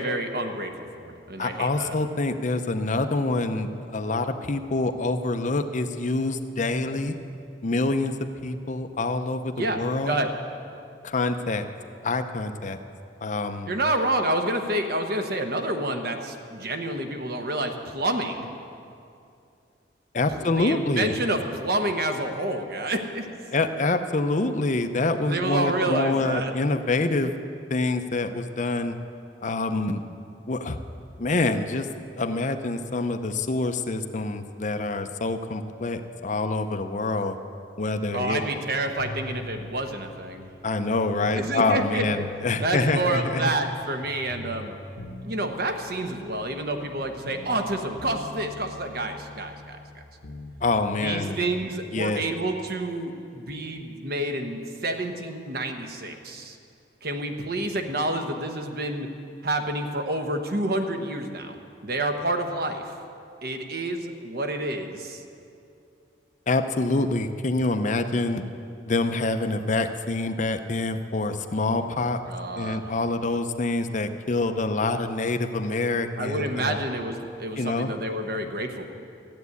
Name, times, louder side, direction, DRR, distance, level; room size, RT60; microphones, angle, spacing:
voice 1, 0.0-1.9 9.6-10.3 13.7-18.5 20.4-23.3 25.2-26.5 38.1-40.5 41.3-42.1 42.6-44.7 45.2-49.8 51.0-56.6 57.0-59.1 59.4-61.6 61.8-62.9 63.4-65.2 71.8-72.9 76.2-78.8, right 1 dB, 55° right, 5 dB, 1.1 m, -28 dB
voice 2, 1.4-7.1 7.6-8.1 8.4-10.1 11.0-11.6 12.0-12.8 13.2-13.7 20.1-21.1 23.5-27.3 27.7-29.0 29.4-30.0 30.5-30.8 31.2-31.9 32.2-37.4 37.8-38.4 40.6-43.5 50.6-51.4 51.9-52.2 66.5-68.4 68.9-72.2 72.6-76.8 77.6-77.9, left 2 dB, 45° left, 8 dB, 0.6 m, -26 dB
sound 1, 39.0-41.7 42.0-44.0 44.3-47.7 48.0-50.6, left 2 dB, 75° left, 1.0 m, -42 dB
14.0 x 8.2 x 9.6 m, 2.5 s
head